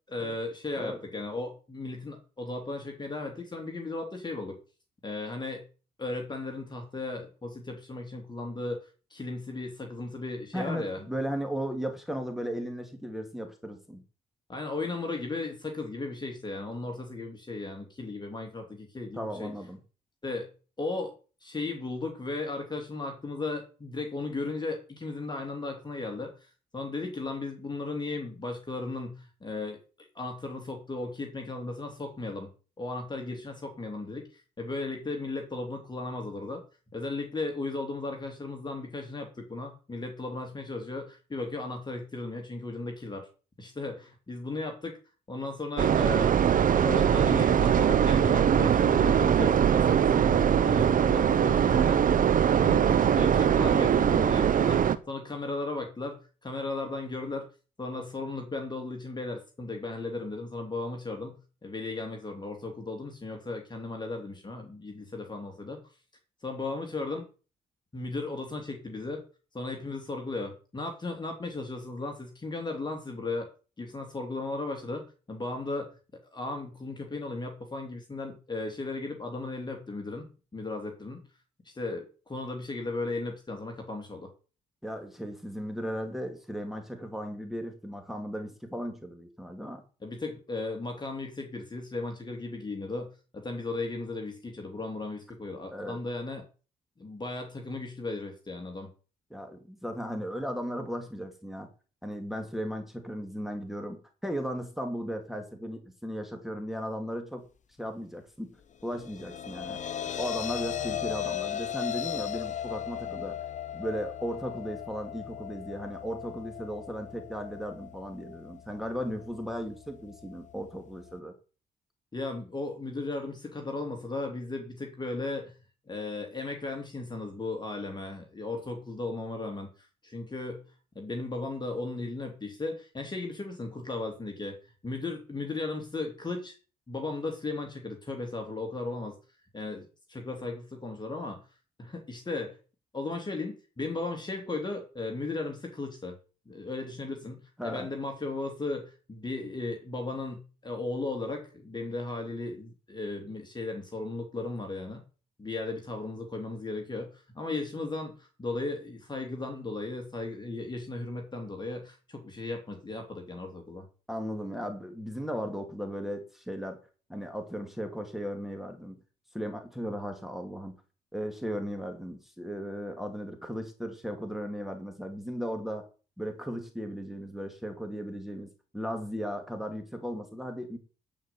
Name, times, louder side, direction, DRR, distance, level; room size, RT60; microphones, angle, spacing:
voice 1, 0.1-4.6 5.0-5.6 6.0-11.1 14.5-19.5 20.2-20.5 20.8-21.1 21.4-29.8 30.1-32.5 32.8-36.6 36.9-43.3 43.6-45.0 45.3-46.4 46.7-52.2 52.5-56.2 56.4-57.5 57.8-65.8 66.4-67.3 67.9-69.2 69.5-73.5 73.8-75.9 76.3-81.2 81.6-84.3 90.0-96.4 97.0-98.9 122.1-125.6 125.9-130.6 130.9-134.6 134.8-136.6 136.9-139.1 139.5-141.4 141.8-142.6 142.9-146.2 146.5-155.0 155.4-163.8, left 3 dB, 25° left, 3 dB, 2.9 m, -36 dB
voice 2, 10.5-14.0 19.2-19.8 84.8-89.8 95.7-96.0 99.3-101.7 102.0-107.5 107.8-108.5 108.8-109.8 110.2-113.4 113.7-121.3 147.6-147.9 164.1-166.8 167.1-169.0 169.3-170.7 171.1-175.8 176.2-180.8, equal, ahead, 4 dB, 2.7 m, -36 dB
sound 1, 45.8-55.0, right 8 dB, 55° right, 1.0 m, -22 dB
sound 2, 108.8-121.2, left 10 dB, 50° left, 1.0 m, -37 dB
11.0 x 5.3 x 8.6 m, 0.36 s
supercardioid pair, 65°, 17 cm